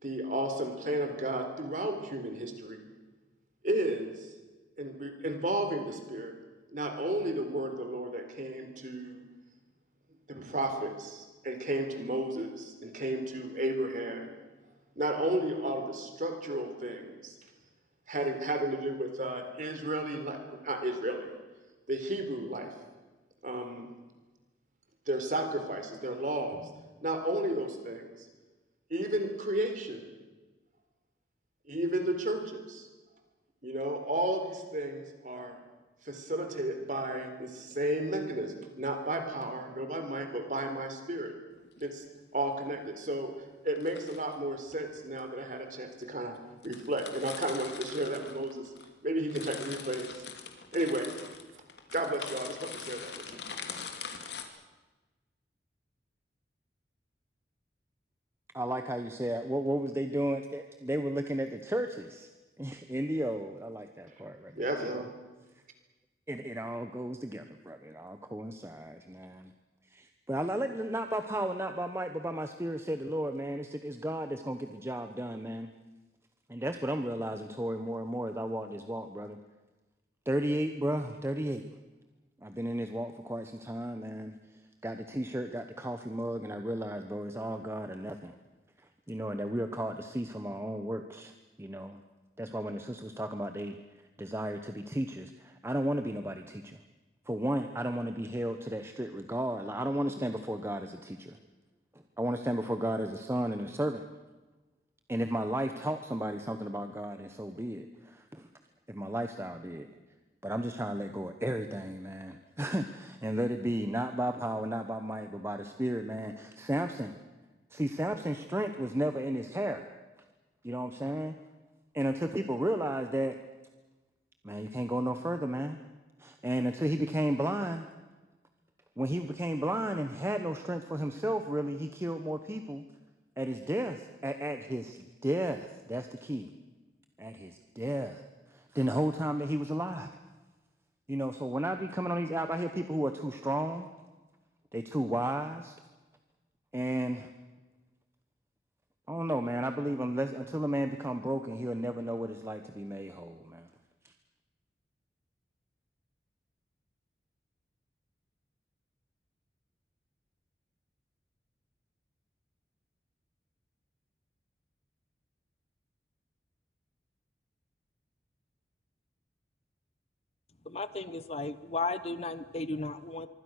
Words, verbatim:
the awesome plan of God throughout human history is in, involving the Spirit, not only the word of the Lord that came to the prophets and came to Moses and came to Abraham, not only all the structural things having, having to do with uh, Israeli life, not Israeli, the Hebrew life, um, their sacrifices, their laws, not only those things, even creation, even the churches, you know, all these things are facilitated by the same mechanism, not by power, nor by might, but by my Spirit. It's all connected. So it makes a lot more sense now that I had a chance to kind of reflect. And I kind of wanted to share that with Moses. Maybe he can check the replays. Anyway, God bless you all. I just want to share that with you. I like how you said, what, what was they doing? They were looking at the churches in the old. I like that part right there. Yeah, so it, it all goes together, brother. It all coincides, man. But I like it, not by power, not by might, but by my Spirit, said the Lord, man. It's, it's God that's going to get the job done, man. And that's what I'm realizing, Tori, more and more as I walk this walk, brother. thirty-eight, bro, thirty-eight. I've been in this walk for quite some time, man. Got the T-shirt, got the coffee mug, and I realized, bro, it's all God or nothing. You know, and that we are called to cease from our own works, you know. That's why when the sister was talking about they desire to be teachers, I don't want to be nobody's teacher. For one, I don't want to be held to that strict regard. Like, I don't want to stand before God as a teacher. I want to stand before God as a son and a servant. And if my life taught somebody something about God, then so be it. If my lifestyle did. But I'm just trying to let go of everything, man. And let it be, not by power, not by might, but by the Spirit, man. Samson. See, Samson's strength was never in his hair. You know what I'm saying? And until people realized that, man, you can't go no further, man. And until he became blind, when he became blind and had no strength for himself, really, he killed more people at his death. At, at his death. That's the key. At his death. Than the whole time that he was alive. You know, so when I be coming on these apps, I hear people who are too strong. They too wise. And I don't know, man. I believe unless until a man become broken, he'll never know what it's like to be made whole, man. But my thing is like, why do not they do not want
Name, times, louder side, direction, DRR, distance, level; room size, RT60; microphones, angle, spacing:
voice 1, 0.0-2.8 3.6-4.3 4.8-6.3 6.7-9.2 10.3-14.3 15.0-17.4 18.1-21.3 21.9-22.7 23.4-23.9 25.1-26.6 27.0-28.3 28.9-30.1 31.7-32.9 33.6-35.6 36.0-41.3 41.8-42.0 42.3-43.3 43.6-46.4 46.6-48.7 49.0-50.2 50.7-51.1 51.9-53.4 64.6-65.1, right 1 dB, 45° right, 6 dB, 3.9 m, -33 dB
sound 1, 41.6-41.8 43.7-44.3 45.2-45.3 46.0-46.1 46.3-46.4 46.6-48.9 49.2-54.4, left 6 dB, 75° left, 2.9 m, -43 dB
voice 2, 58.5-62.3 62.6-64.7 66.3-69.5 69.9-75.7 76.5-79.4 80.2-81.7 82.4-84.3 84.8-88.3 89.1-91.3 91.6-92.0 92.4-93.7 94.2-96.8 97.3-101.4 102.2-104.0 105.1-108.5 108.9-109.9 110.4-117.1 117.7-119.9 120.6-121.3 121.9-123.4 124.4-125.8 126.2-127.9 129.0-132.8 133.4-136.5 137.2-138.2 138.5-140.2 141.1-143.9 144.7-145.8 146.7-147.3 149.1-153.7 154.0-154.1, right 1 dB, 15° right, 7 dB, 1.0 m, -33 dB
voice 3, 170.7-173.3, left 3 dB, 35° left, 14 dB, 0.9 m, -35 dB
25.5 x 24.0 x 6.5 m, 1.2 s
head